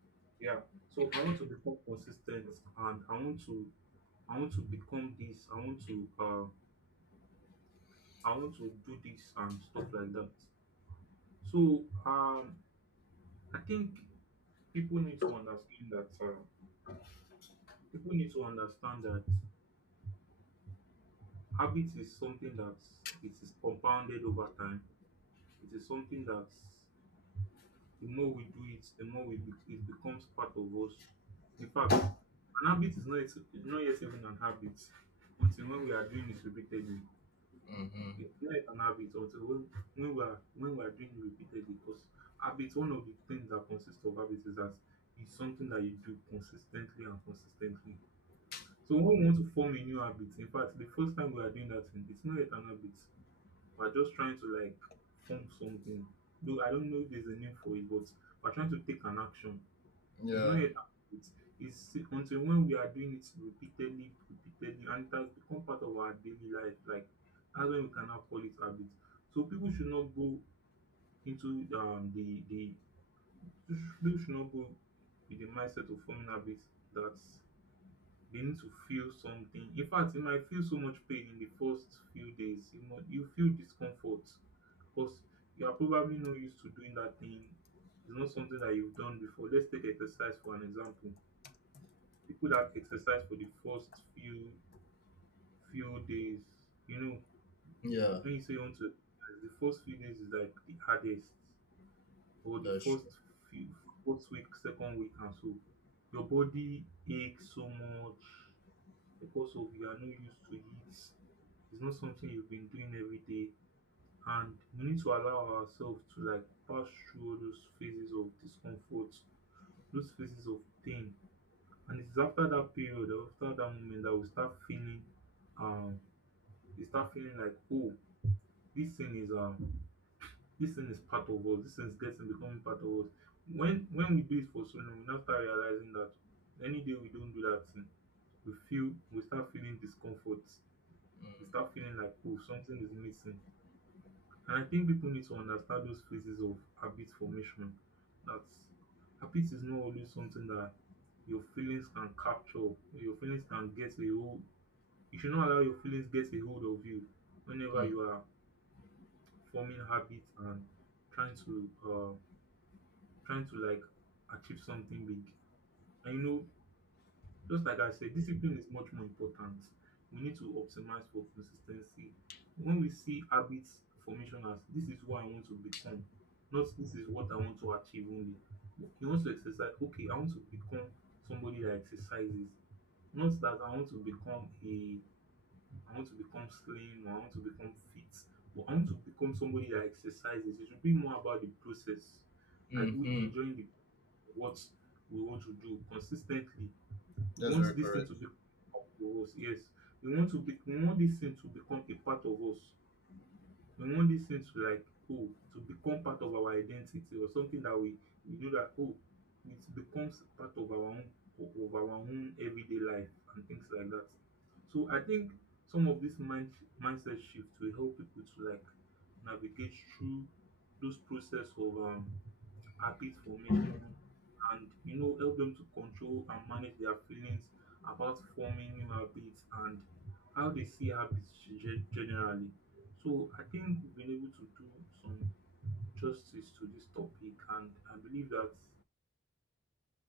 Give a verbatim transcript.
Yeah. So I want to become consistent, and I want to I want to become this. I want to uh I want to do this and stuff like that. So um I think people need to understand that uh, people need to understand that habit is something that it is compounded over time. It is something that the more we do it, the more we be, it becomes part of us. In fact, an habit is not it's not yet even an habit until when we are doing it repeatedly. Mm-hmm. It's not an habit until when, when we are when we are doing it repeatedly. Because habits, one of the things that consists of habits is that it's something that you do consistently and consistently. So when we want to form a new habit, in fact, the first time we are doing that thing, it's not yet an habit. We're just trying to like form something. Though I don't know if there's a name for it, but we're trying to take an action. It's not Yeah. yet an habit. It's until when we are doing it repeatedly, repeatedly, and it has become part of our daily life. Like that's when we can now call it habit. So people should not go into um the the people should not go with the mindset of forming habits that they need to feel something. In fact, you might feel so much pain in the first few days. You know, you feel discomfort because you are probably not used to doing that thing. It's not something that you've done before. Let's take exercise for an example. People that exercise for the first few few days, you know, Yeah. when you say you want to, the first few days is like the hardest, or the That's true. first few first week, second week, and so your body aches so much because of you are not used to it. It's not something you've been doing every day, and we need to allow ourselves to like pass through all those phases of discomfort, those phases of pain. And it's after that period, or after that moment, that we start feeling um we start feeling like, oh, this thing is um this thing is part of us, this thing is getting becoming part of us. When when we do it for so long, we now start realizing that any day we don't do that thing, we feel we start feeling discomfort. We Mm. start feeling like, oh, something is missing. And I think people need to understand those phases of habit formation. That habit is not always something that your feelings can capture, your feelings can get a hold. You should not allow your feelings get a hold of you whenever Mm. you are forming habits and trying to uh trying to like achieve something big. And you know, just like I said, discipline is much more important. We need to optimize for consistency. When we see habits formation as this is who I want to become, not this is what I want to achieve only. You want to exercise, okay, I want to become somebody that exercises. Not that I want to become a I want to become slim or I want to become fit, but I want to become somebody that exercises. It should be more about the process, like we Mm-hmm. enjoying the what we want to do consistently. We That's want very this thing to correct. be part of us. Yes, we want to be. We want this thing to become a part of us. We want this thing to like oh to become part of our identity or something that we we know that oh it becomes part of our own of our own everyday life and things like that. So I think some of this mind mindset shift will help people to like navigate through those process of um habit formation, and you know help them to control and manage their feelings about forming new habits and how they see habits ge- generally. So I think we've been able to do some justice to this topic, and I believe that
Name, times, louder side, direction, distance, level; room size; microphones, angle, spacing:
voice 1, 0.4-3.7 4.3-6.5 8.2-10.3 11.4-12.6 13.5-14.2 14.7-16.5 17.9-19.4 21.5-24.9 25.6-26.8 28.0-31.1 31.6-31.9 32.5-35.0 35.4-37.1 38.2-44.8 45.2-48.0 48.9-53.0 53.8-54.8 55.3-56.1 56.4-59.7 60.3-60.7 61.1-61.2 61.6-67.1 67.5-69.0 69.3-70.4 71.3-72.8 73.4-74.8 75.3-76.6 76.9-77.4 78.3-84.4 85.0-85.2 85.6-87.5 88.1-91.1 92.3-93.9 94.2-94.6 95.7-96.4 96.9-97.2 97.6-97.7 98.2-98.9 99.2-101.3 102.4-103.0 103.5-103.8 104.1-105.6 106.1-108.5 109.2-111.1 111.7-113.5 114.2-119.2 119.9-121.2 121.9-125.0 125.6-126.1 126.8-128.3 128.7-129.8 130.2-136.1 136.6-137.9 138.5-140.6 141.4-143.4 144.5-147.8 148.2-148.6 149.2-150.8 151.3-154.5 155.1-157.1 157.5-158.3 159.5-160.7 161.1-162.2 163.2-163.9 164.3-165.3 166.0-166.5 167.5-169.7 170.1-172.1 172.6-173.8 174.1-176.1 176.5-178.4 178.8-180.9 181.2-182.5 183.1-185.1 185.7-188.2 188.5-192.2 192.7-193.7 194.4-194.7 195.1-198.3 198.7-202.7 203.8-204.8 205.1-208.0 208.2-209.0 209.4-211.1 211.4-214.1 214.7-215.4 215.7-216.5 216.8-218.6 219.2-220.3 220.8-222.2 222.8-223.5 224.4-227.5 227.8-229.9 230.3-235.3 235.6-238.5, right 4 dB, 70° right, 0.7 m, -38 dB
voice 2, 31.6-32.1 37.7-38.2 48.5-48.6 60.2-60.6 97.8-98.2 102.6-102.9 141.2-141.4 157.7-157.9 175.7-175.8 192.7-193.3 197.4-198.0 203.1-203.2 223.5-223.8, left 2 dB, 50° left, 1.0 m, -35 dB
5.3 x 3.7 x 5.1 m
head